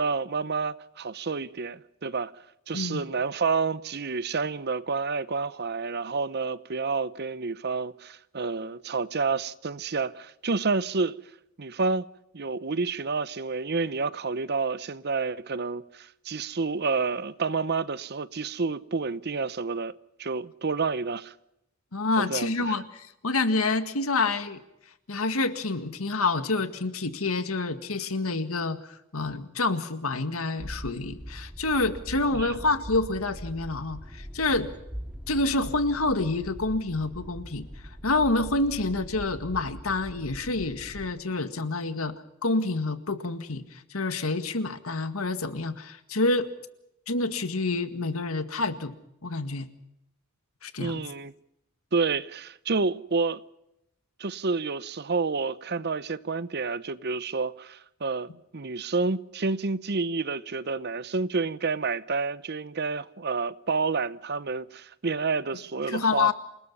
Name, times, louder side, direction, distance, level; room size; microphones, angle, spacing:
voice 1, 0.0-2.3 2.7-11.2 11.6-12.1 12.3-19.9 20.2-21.3 22.2-22.8 32.3-32.5 50.8-51.3 51.9-53.4 54.2-66.3, right 4 dB, 50° right, 0.8 m, -29 dB
voice 2, 21.9-24.6 25.1-34.7 35.3-37.7 38.0-42.1 42.4-46.5 47.1-48.9 49.2-49.7 50.6-51.0 65.9-66.3, left 3 dB, 90° left, 1.9 m, -28 dB
sound 1, 30.6-41.1, equal, 5° right, 2.2 m, -41 dB
28.0 x 19.5 x 5.5 m
head